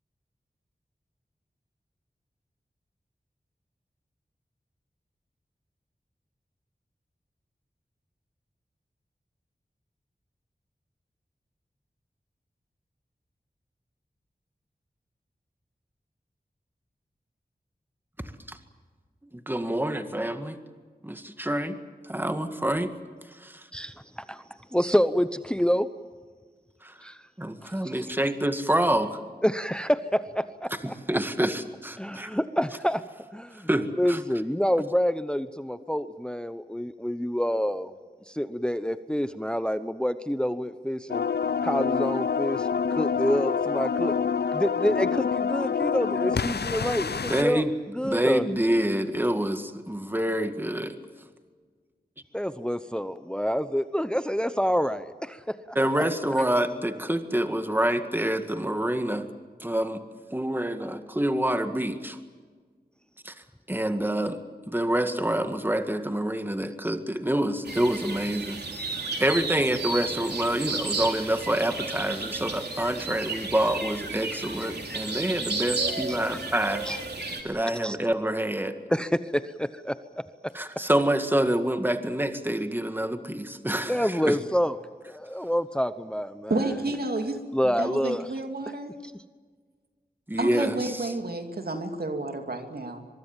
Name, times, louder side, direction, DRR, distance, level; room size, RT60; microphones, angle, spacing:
voice 1, 19.3-20.6 21.0-21.8 22.0-22.9 23.3-23.7 26.8-27.0 27.4-29.2 30.8-32.4 33.7-34.2 47.3-47.7 48.0-51.0 55.8-59.2 59.6-60.0 60.3-62.2 63.2-63.3 63.7-68.6 68.9-76.9 77.4-78.8 80.5-84.4 90.3-91.1, right 1 dB, 10° right, 8 dB, 1.9 m, -27 dB
voice 2, 23.7-24.4 24.7-25.9 27.0-27.2 27.6-28.0 29.4-31.2 32.0-33.0 33.3-33.7 34.0-37.9 38.3-41.2 41.6-44.2 44.5-48.4 52.3-56.0 76.1-76.4 76.8-77.0 77.8-78.0 78.9-80.0 80.4-80.8 83.9-84.8 85.1-86.7 87.5-88.3 89.0-89.1, equal, 5° left, 12 dB, 0.8 m, -27 dB
piano trill glitchy frog, 41.1-47.4, left 6 dB, 90° left, 0.7 m, -27 dB
sound 1, 67.6-77.4, right 3 dB, 85° right, 3.5 m, -33 dB
voice 3, 86.5-87.4 87.8-89.0 90.4-93.1, right 2 dB, 70° right, 5 dB, 2.7 m, -30 dB
24.0 x 23.0 x 7.4 m, 1.5 s
wide cardioid pair, 55°, 17 cm